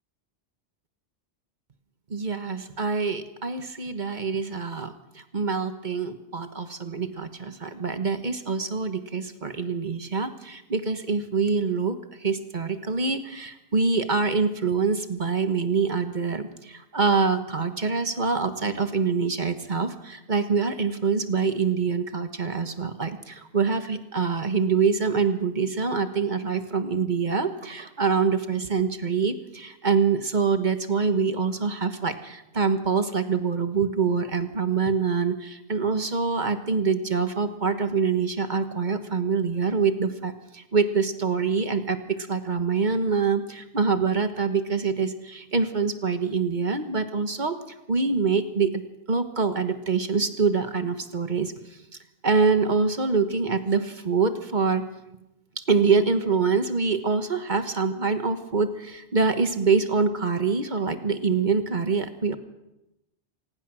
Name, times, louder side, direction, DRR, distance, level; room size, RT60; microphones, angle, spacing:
voice 1, 2.1-4.9 5.3-11.9 12.2-47.6 47.9-51.5 52.2-54.8 55.6-62.4, right 5 dB, 45° right, 9 dB, 1.5 m, -25 dB
26.5 x 19.5 x 6.2 m, 0.92 s
omnidirectional pair, 1.2 m